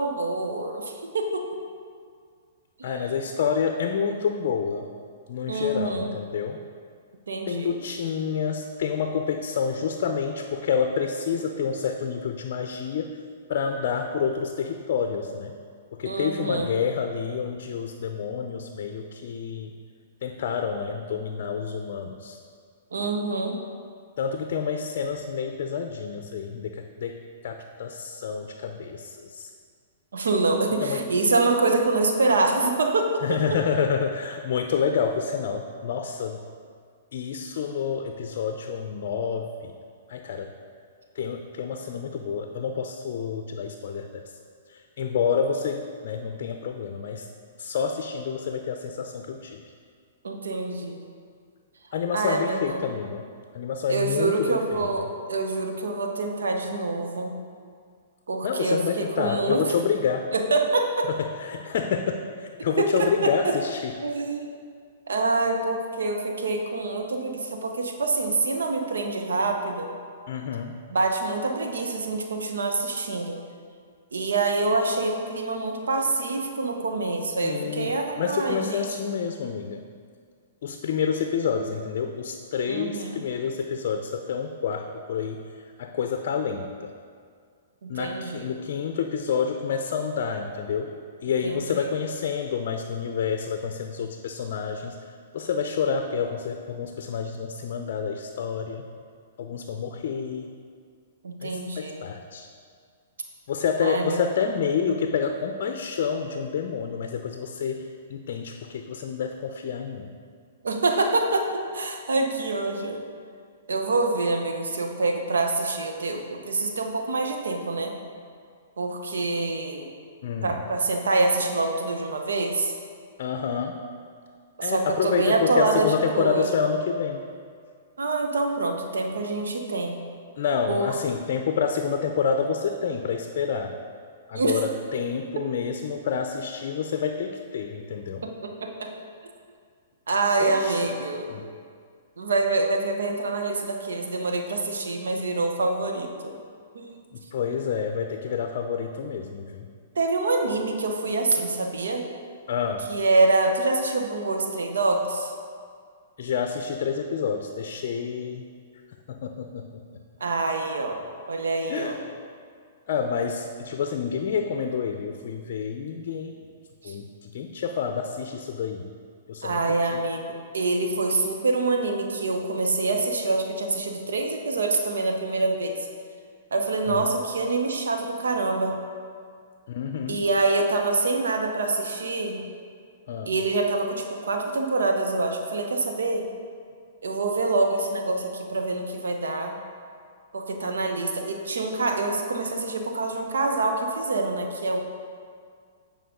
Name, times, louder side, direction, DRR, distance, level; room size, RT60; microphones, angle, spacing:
voice 1, 0.0-1.5 2.8-3.0 5.5-6.1 7.3-7.7 16.0-16.7 22.9-23.6 30.1-33.6 50.2-51.0 52.1-52.9 53.9-57.3 58.3-59.6 60.3-61.1 62.8-63.6 64.0-64.5 65.1-69.9 70.9-73.4 74.1-78.9 82.7-83.2 87.8-88.5 91.4-91.9 101.2-102.0 103.8-104.2 110.6-113.0 113.7-117.9 118.8-119.9 120.4-122.7 124.6-126.5 128.0-130.0 130.6-130.9 134.3-134.6 138.4-138.9 140.1-141.3 142.2-146.4 146.7-146.9 149.9-152.1 152.9-155.3 160.2-161.0 161.3-161.9 166.8-166.9 169.4-175.8 176.5-178.8 180.1-182.4 183.3-186.3 187.0-189.5 190.3-194.8, right 3 dB, 85° right, 3 dB, 0.9 m, -26 dB
voice 2, 2.8-4.9 5.3-6.6 7.5-13.2 13.5-15.5 15.9-19.7 20.2-22.4 24.2-27.2 27.4-29.5 30.8-31.0 33.2-36.4 37.1-39.7 40.1-40.5 41.2-44.3 44.7-47.3 47.6-49.6 51.9-53.2 53.5-55.1 58.4-60.3 61.1-63.9 70.3-70.8 77.4-79.8 80.6-85.4 85.8-86.9 87.9-90.9 91.2-95.0 95.3-98.9 99.4-100.5 101.4-102.5 103.5-110.1 120.2-120.6 123.2-123.8 124.6-127.2 130.4-133.7 134.3-138.2 140.4-140.8 141.3-141.5 147.1-149.7 152.5-152.9 156.2-158.4 159.1-159.8 161.7-162.1 162.9-166.4 166.8-168.9 169.3-170.0 176.9-177.1 179.7-180.2 183.1-183.3, left 6 dB, 60° left, 5 dB, 0.5 m, -28 dB
9.4 x 4.9 x 3.8 m, 2.1 s
hypercardioid pair, 130°, 0 cm